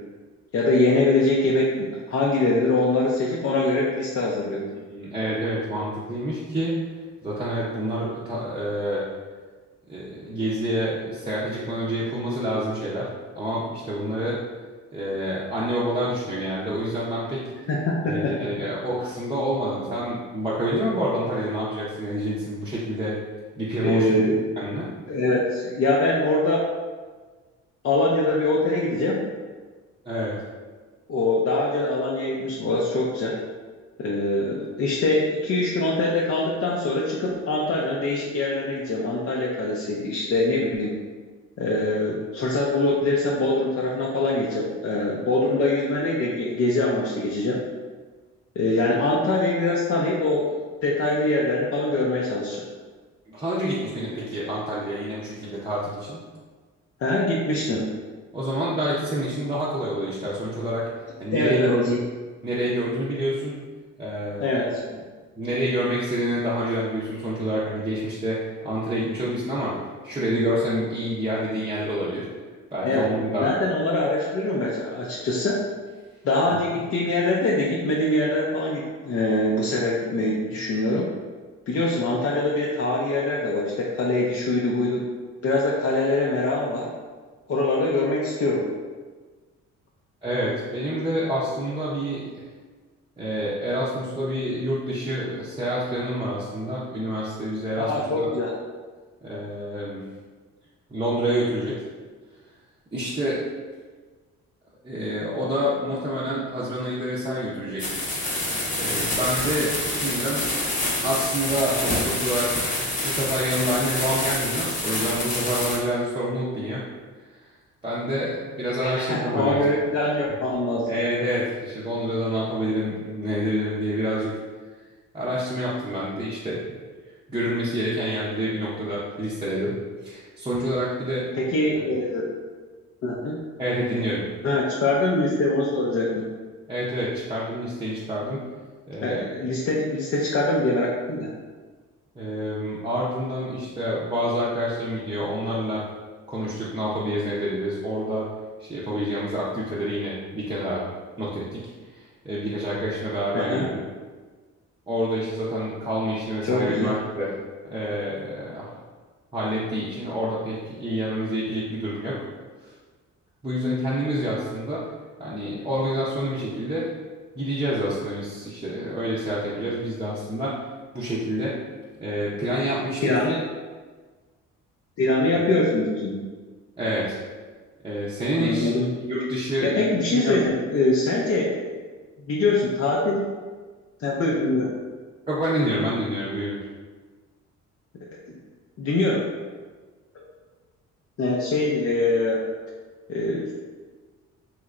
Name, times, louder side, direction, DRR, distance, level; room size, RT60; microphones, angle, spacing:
voice 1, 0.5-4.7 17.7-18.7 23.8-24.4 25.1-26.7 27.8-29.2 31.1-33.4 34.0-40.9 41.6-47.6 48.6-52.6 57.0-57.9 61.3-61.8 64.4-64.8 72.8-73.0 73.4-75.6 76.2-81.0 81.7-85.0 85.4-86.9 87.5-88.7 97.8-98.5 118.8-120.9 131.4-132.3 133.0-133.4 134.4-136.3 139.0-141.3 153.3-153.7 156.4-156.9 173.0-173.4 175.0-176.2 178.4-178.9 179.6-181.6 182.3-183.2 184.0-184.7 188.8-189.2 190.1-190.2 191.2-192.5 193.1-193.5, left 2 dB, 50° left, -4 dB, 0.5 m, -23 dB
voice 2, 4.9-6.9 7.2-9.1 9.9-14.4 14.9-17.5 18.0-23.2 23.6-24.3 24.6-24.9 30.1-30.4 53.3-56.2 58.3-60.9 61.2-62.0 62.4-63.6 64.0-64.5 64.9-65.0 65.4-72.3 72.7-73.5 76.5-76.6 90.2-92.4 93.2-98.4 99.2-100.0 100.9-101.8 102.9-103.5 104.8-110.5 111.0-112.5 112.8-116.9 117.8-119.6 120.9-124.3 125.1-126.8 127.3-131.3 131.8-131.9 133.6-134.3 136.7-138.4 138.9-139.3 142.2-145.9 146.3-148.3 148.6-150.9 151.2-151.6 151.9-153.8 154.9-157.4 157.7-158.7 159.3-162.2 163.4-164.9 165.2-166.9 167.4-170.7 170.9-171.6 172.0-173.2 176.8-177.2 177.8-178.7 179.1-179.8 180.1-180.4 185.3-186.7, equal, 15° right, -8 dB, 0.6 m, -27 dB
sound 1, 107.8-115.8, left 1 dB, 25° left, 0.8 m, -27 dB
3.2 x 3.0 x 2.4 m, 1.4 s
cardioid pair, 90°, 30 cm